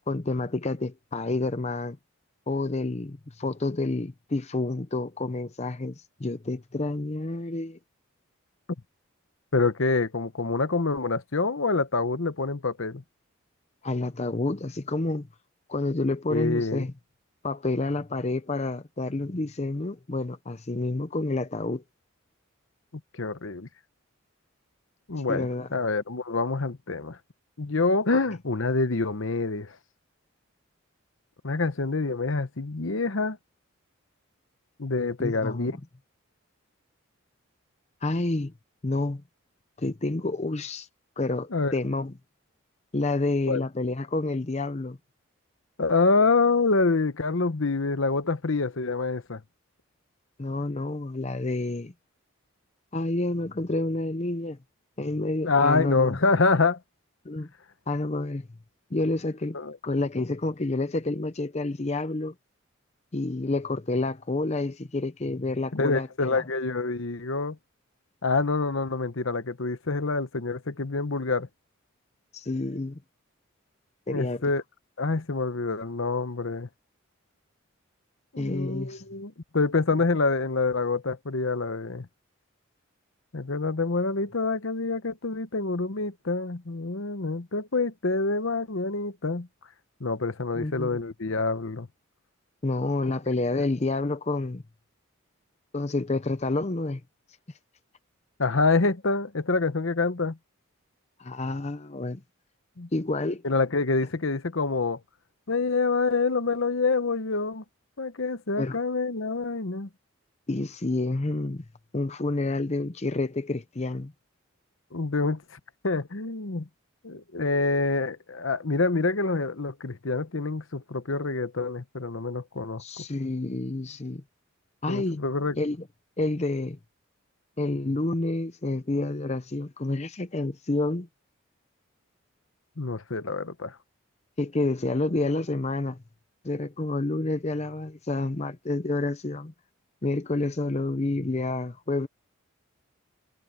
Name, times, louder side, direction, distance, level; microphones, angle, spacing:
voice 1, 0.1-2.0 2.5-7.8 13.8-15.3 15.7-16.9 17.4-21.8 25.3-25.7 35.2-35.8 38.0-38.5 38.8-39.2 39.8-40.9 41.2-42.1 42.9-45.0 50.4-51.9 52.9-54.6 55.0-56.2 57.3-57.5 57.9-58.5 58.9-59.6 59.8-62.3 63.1-66.4 72.3-73.0 74.1-74.4 78.4-79.0 90.5-90.9 92.6-94.6 95.7-97.0 101.2-102.2 102.9-103.4 108.6-108.8 110.5-111.6 111.9-114.1 122.8-124.2 124.8-125.2 125.6-125.8 126.2-126.8 127.6-131.1 134.4-136.0 136.4-139.5 140.0-142.1, left 2 dB, 30° left, 0.6 m, -29 dB
voice 2, 9.5-13.0 16.3-16.9 23.1-23.7 25.1-27.2 27.6-29.8 31.4-33.4 34.8-35.7 41.5-41.7 43.5-43.6 45.8-49.4 55.4-56.8 59.5-59.8 65.7-67.6 68.2-71.5 74.1-74.6 75.0-76.7 78.3-82.1 83.3-89.5 90.0-91.9 93.6-93.7 98.4-100.4 102.8-102.9 103.4-105.0 105.5-107.6 108.0-109.9 114.9-115.4 115.8-116.7 117.0-123.0 124.9-125.6 132.8-133.8, left 3 dB, 65° left, 1.0 m, -26 dB
head